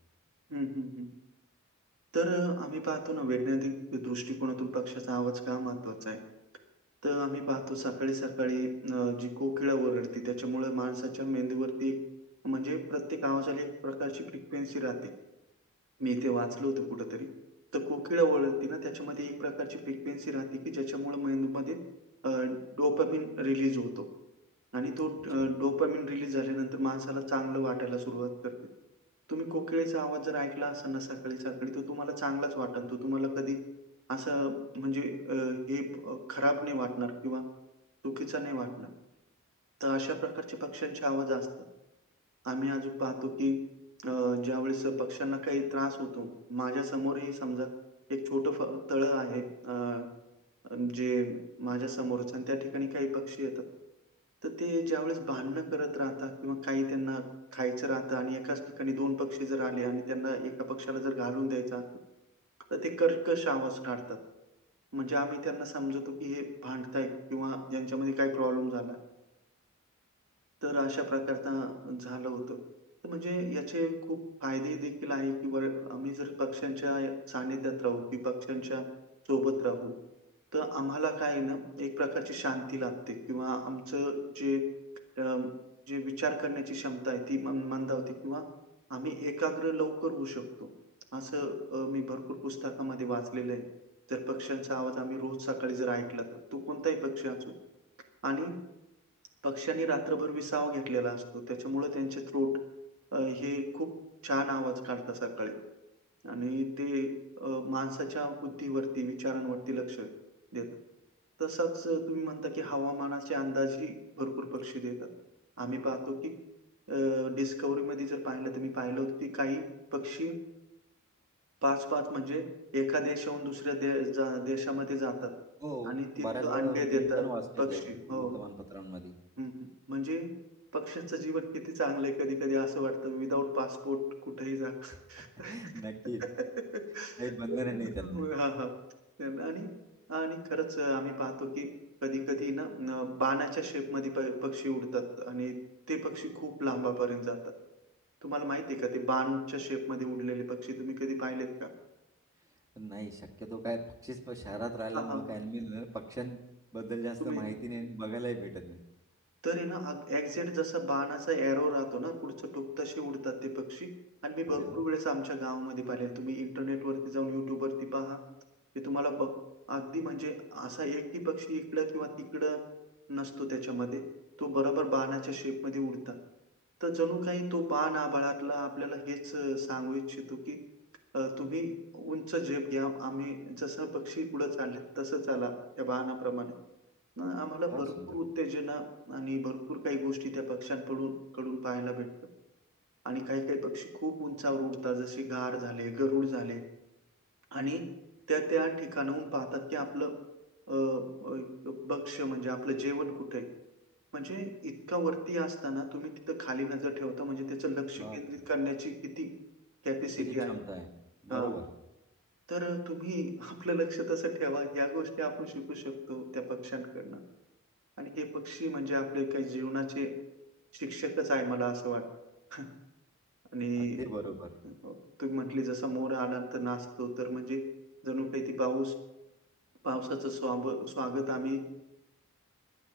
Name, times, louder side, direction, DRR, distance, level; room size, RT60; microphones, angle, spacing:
voice 1, 0.5-1.1 2.1-6.2 7.0-12.0 12.4-14.2 14.5-15.1 16.0-17.3 17.7-21.8 22.2-24.1 24.7-28.5 29.3-33.6 34.1-37.4 38.0-38.9 39.8-41.5 42.4-43.6 44.0-47.7 48.1-50.1 50.7-53.6 54.4-57.2 57.5-61.8 62.7-64.2 64.9-69.0 70.6-72.6 73.0-78.8 79.3-79.9 80.5-84.6 85.2-85.5 85.9-88.4 88.9-90.7 91.1-93.6 94.1-97.4 98.2-98.5 99.4-102.5 103.1-103.9 104.2-105.5 106.2-107.1 107.4-110.1 110.5-110.7 111.4-115.1 115.6-116.3 116.9-119.6 119.9-120.3 121.6-122.4 122.7-125.3 125.9-127.3 127.6-128.4 129.4-129.5 129.9-130.3 130.7-135.7 136.4-136.5 136.7-137.2 137.5-138.7 139.2-139.7 140.1-141.7 142.0-145.6 145.9-147.4 148.2-151.7 154.9-155.2 157.2-157.4 159.4-163.9 164.2-168.2 168.8-169.3 169.7-172.6 173.1-174.0 174.4-176.2 176.8-180.6 181.1-186.5 187.2-192.1 193.0-196.6 197.5-197.8 198.3-200.1 200.7-203.5 204.1-209.3 209.8-210.5 211.3-211.5 212.5-217.2 218.0-220.1 220.7-222.0 222.5-222.7 223.5-224.0 224.6-227.6 228.0-228.9 229.8-231.6, right 1 dB, 85° right, 5 dB, 1.9 m, -33 dB
voice 2, 125.6-129.1 135.5-136.2 137.2-138.2 152.7-156.4 156.7-158.8 164.5-164.8 187.7-188.1 208.0-208.2 210.2-210.9 211.2-211.6 223.8-224.5, right 2 dB, 15° right, 3 dB, 1.7 m, -39 dB
13.0 x 10.0 x 7.2 m, 0.91 s
head